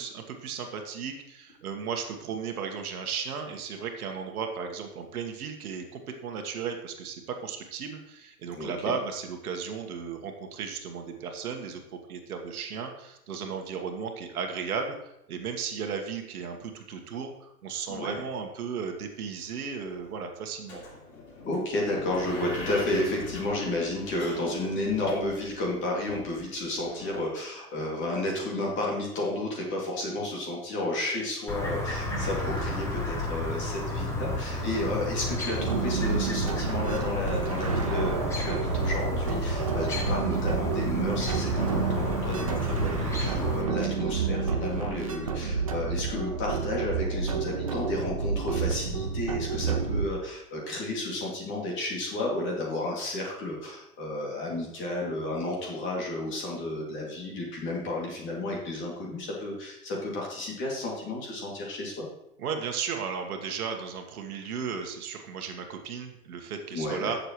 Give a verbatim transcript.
un peu plus sympathique. Heu, moi, je peux promener, par exemple, j'ai un chien et c'est vrai qu'il y a un endroit, par exemple, en pleine ville qui est complètement naturel parce que c'est pas constructible et donc là-bas, OK. bah, c'est l'occasion de rencontrer justement des personnes, des autres propriétaires de chiens, dans un environnement qui est agréable et même s'il y a la ville qui est un peu tout autour, on se sent Ouais. vraiment un peu, heu, dépaysé, heu, voilà, facilement. OK, d'accord, je vois tout à fait. Effectivement, j'imagine que dans une énorme ville comme Paris, on peut vite se sentir, heu heu, un être humain parmi tant d'autres et pas forcément se sentir, heu, chez soi, heu, s'approprier peut-être, heu, cette ville-là et heu, est-ce que tu as trouvé ce ce sentiment-là dans la dans la ville, heu, où tu habites aujourd'hui? Heu, tu parles notamment des mœurs, c'est important pour toi de partager, heu, l'atmosphère finalement, les le heu, est-ce que le partage avec les autres habitants, des rencontres facilitées, est-ce que ça peut, heu heu, créer ce sentiment d'être chez soi, voilà, d'avoir un cercle, heu, amical, heu, un entourage, au sein de de la ville et puis même parler finalement avec des inconnus, ça peut ça peut participer à ce sentiment de se sentir chez soi? Ouais, bien sûr. Alors, bah, déjà, dans un premier lieu, heu, c'est sûr que moi j'ai ma copine, le fait qu'elle soit Ouais, là,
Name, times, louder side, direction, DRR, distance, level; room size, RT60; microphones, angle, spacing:
voice 1, 0.0-11.8 12.1-15.0 15.3-20.8 32.1-32.3 45.4-45.5 62.4-67.2, right 6 dB, 65° right, 4 dB, 1.5 m, -35 dB
voice 2, 17.9-18.2 21.4-62.1 66.7-67.1, left 1 dB, 25° left, -2 dB, 2.5 m, -32 dB
sound 1, 19.3-19.4 19.6-20.0 20.7-27.2, left 2 dB, 55° left, 3.4 m, -42 dB
Chirp tweet, 31.5-43.6, left 1 dB, 5° left, 0.9 m, -32 dB
sound 2, 35.6-50.1, right 5 dB, 25° right, 0.3 m, -29 dB
14.5 x 6.8 x 3.1 m, 0.84 s
hypercardioid pair, 140°, 47 cm